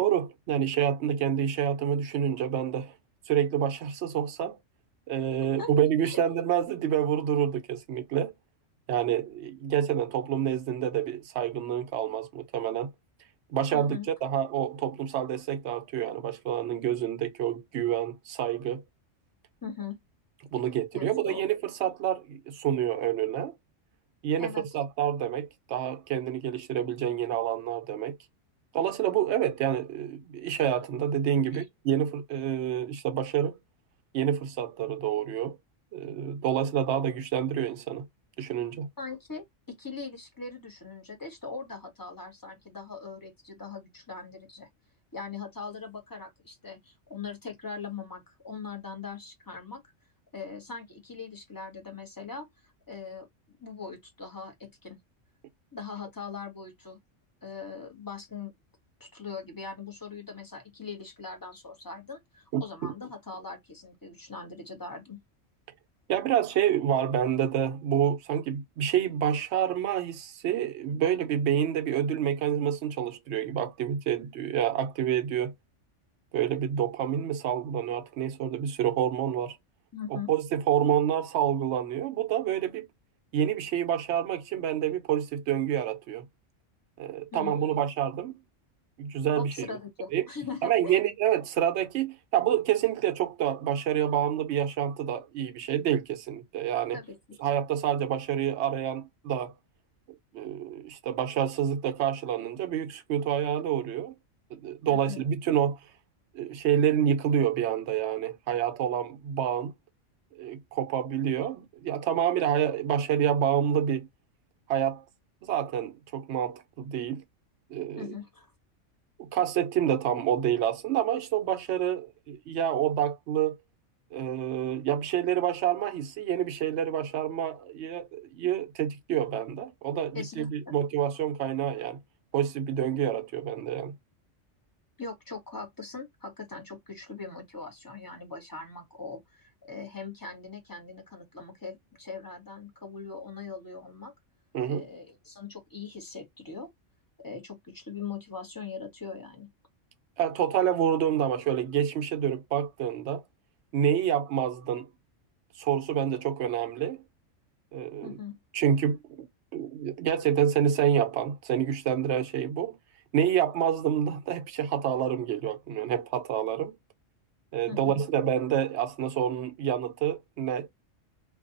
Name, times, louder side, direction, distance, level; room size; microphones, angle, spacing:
voice 1, 0.0-2.9 3.3-4.6 5.1-8.3 8.9-12.9 13.5-18.8 20.5-23.5 24.2-28.2 28.7-33.6 34.1-35.6 35.9-38.1 38.4-38.9 62.5-62.9 66.1-75.5 76.3-79.6 80.1-82.9 83.3-86.3 87.0-88.3 89.0-89.7 90.1-90.3 90.6-97.0 97.4-99.5 100.3-104.1 104.5-105.8 106.3-109.7 110.4-114.1 114.7-115.0 115.4-117.2 117.7-118.1 119.2-123.6 124.1-132.0 132.3-133.9 144.5-144.9 150.2-153.2 153.7-154.9 155.6-157.0 157.7-158.2 158.5-159.3 159.5-162.8 163.1-166.7 167.5-170.7, right 10 dB, 70° right, 0.8 m, -28 dB
voice 2, 5.4-5.7 6.0-6.2 13.7-14.1 19.6-20.0 20.9-21.4 24.4-24.6 31.5-31.6 39.0-44.7 45.1-49.8 50.3-52.5 52.9-53.3 53.6-55.0 55.7-57.0 57.4-58.5 59.0-65.2 79.9-80.3 87.3-87.7 89.3-91.0 96.9-97.2 104.9-105.2 118.0-118.5 130.1-130.7 135.0-144.1 144.7-146.7 147.2-149.5 158.0-158.4 167.7-168.0, left 5 dB, 20° left, 0.7 m, -41 dB
2.6 x 2.3 x 2.5 m
omnidirectional pair, 1.3 m